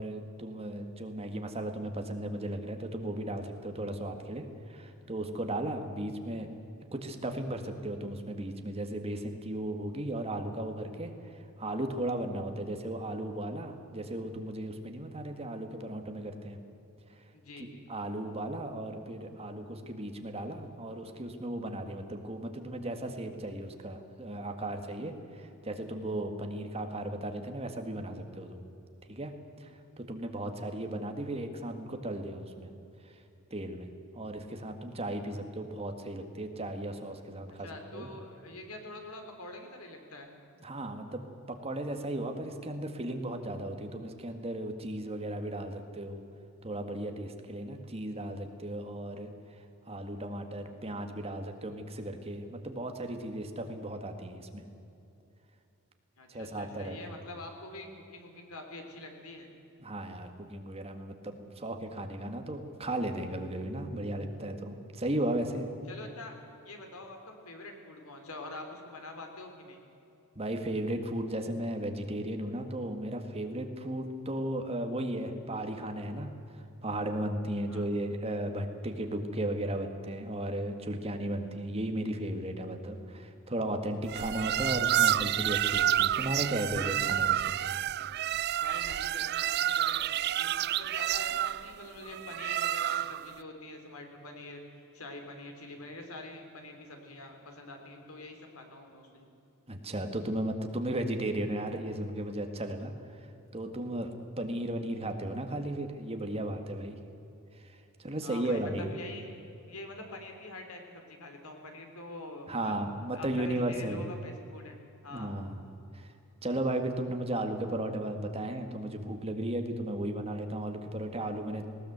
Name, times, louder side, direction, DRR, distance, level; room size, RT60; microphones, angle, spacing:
voice 1, 0.0-6.5 6.9-16.6 17.1-17.2 17.6-28.6 29.1-29.7 30.0-32.7 33.1-33.2 33.5-33.9 34.1-38.1 40.6-46.2 46.6-49.6 49.9-54.6 56.3-57.1 59.8-65.7 70.3-87.5 99.7-103.3 103.5-104.1 104.4-107.0 107.5-108.9 112.5-114.0 115.1-115.6 115.9-116.1 116.4-121.6, right 1 dB, 30° right, 5 dB, 1.8 m, -35 dB
voice 2, 17.3-17.8 37.6-40.3 56.2-59.5 65.9-66.4 66.6-69.8 77.7-77.9 88.6-99.3 108.2-109.4 109.7-112.8 113.1-114.8 115.0-115.3, left 2 dB, 85° left, 4 dB, 3.6 m, -45 dB
sound 1, 84.1-93.3, right 12 dB, 50° right, 0.4 m, -29 dB
19.0 x 19.0 x 8.1 m, 2.8 s
head